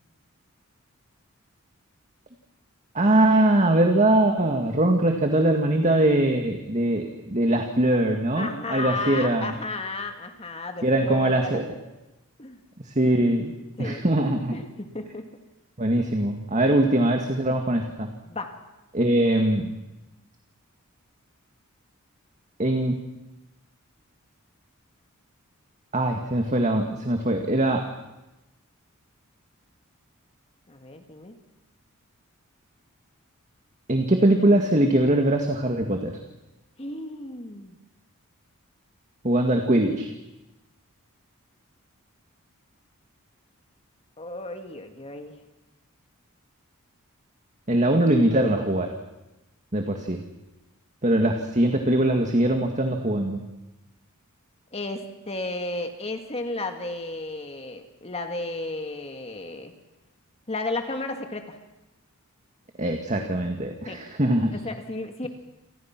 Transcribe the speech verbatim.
Ah, ¿verdad? Ron rescató a la hermanita de, de, de la Fleur, ¿no? Algo así Ajá, era. ajá, ajá, de Que eran como las... Fleur. Sí. Sí. Buenísimo. A ver, última, a ver si cerramos con esta. Va. Eh, en... Ay, se me fue la... Se me fue. Era... A ver, dime. ¿En qué película se le quebró el brazo a Harry Potter? Jugando al Quidditch. Uy, uy, uy. En la uno lo invitaron a jugar, de por sí. Pero en las siguientes películas lo siguieron mostrando jugando. Este, es en la de, la de, la de la cámara secreta. Exactamente. Sí. O sea, sí, sí,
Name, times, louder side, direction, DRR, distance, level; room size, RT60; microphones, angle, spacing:
voice 1, 2.9-9.5 10.8-11.7 12.8-14.5 15.8-18.1 18.9-19.7 22.6-23.0 25.9-27.8 33.9-36.2 39.2-40.1 47.7-48.9 49.7-50.2 51.0-53.4 62.8-64.6, right 1 dB, 35° right, 3 dB, 2.0 m, -22 dB
voice 2, 8.4-11.9 12.4-12.6 13.8-14.1 14.5-15.2 16.0-16.1 18.2-18.5 30.7-31.3 36.8-37.8 44.2-45.3 54.7-59.7 60.5-61.6 63.9-64.0 64.5-65.3, left 2 dB, 30° left, 5 dB, 2.1 m, -33 dB
29.0 x 25.0 x 6.1 m, 1.0 s
head